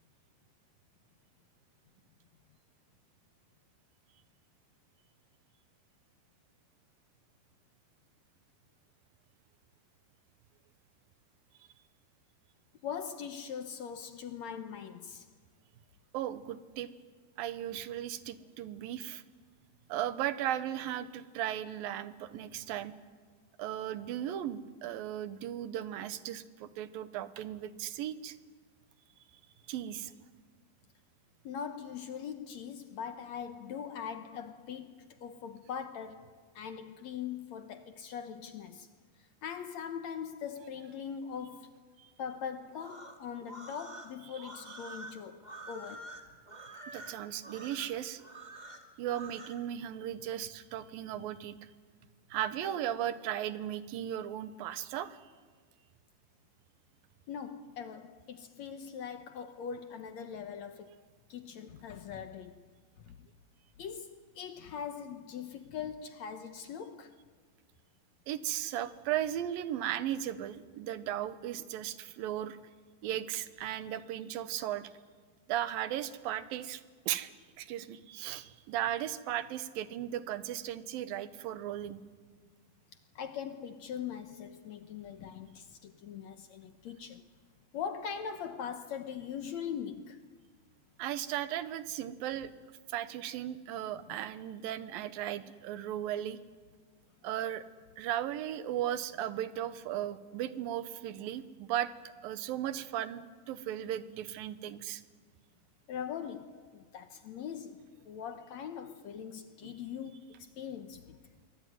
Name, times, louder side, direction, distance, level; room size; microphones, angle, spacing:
voice 1, 12.8-15.3 31.4-38.9 39.4-41.7 42.2-46.1 57.3-61.0 61.3-62.7 63.0-63.3 63.8-67.2 83.2-87.3 87.7-90.2 94.1-94.2 105.9-111.2, left 7 dB, 65° left, 1.9 m, -41 dB
voice 2, 16.1-16.9 17.4-19.2 19.9-22.9 23.6-28.4 29.7-30.1 42.0-42.1 44.3-44.8 46.9-48.2 49.0-51.6 52.3-55.2 68.3-72.6 73.0-74.9 75.5-77.3 77.6-82.0 91.0-92.5 92.9-96.4 97.2-97.6 98.0-101.9 102.2-105.0, right 11 dB, 80° right, 2.8 m, -36 dB
sound 1, 42.7-49.6, right 1 dB, 15° right, 1.8 m, -47 dB
27.0 x 23.5 x 9.4 m
omnidirectional pair, 4.1 m